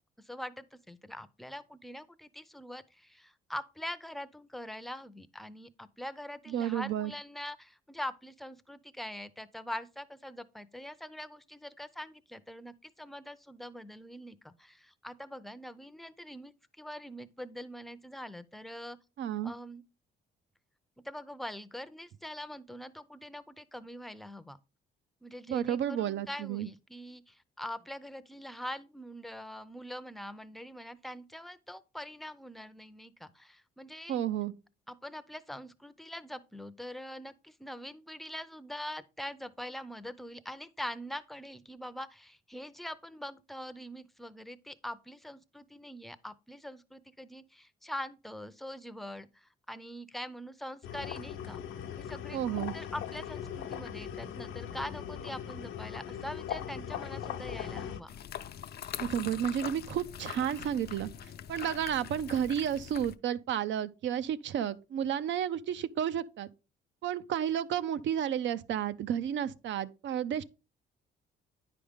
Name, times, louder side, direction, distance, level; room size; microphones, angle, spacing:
voice 1, 0.2-19.0 19.4-19.8 21.0-24.6 25.2-34.2 34.9-51.6 52.0-58.1, left 1 dB, ahead, 0.5 m, -43 dB
voice 2, 6.5-7.1 19.2-19.5 25.5-26.7 34.1-34.5 52.3-52.7 59.0-61.1 61.5-66.5 67.0-70.4, right 9 dB, 70° right, 0.6 m, -32 dB
sound 1, 50.8-58.0, left 9 dB, 85° left, 0.8 m, -39 dB
sound 2, 58.1-63.1, left 9 dB, 55° left, 0.5 m, -43 dB
9.5 x 5.0 x 3.6 m
cardioid pair, 90°, 20 cm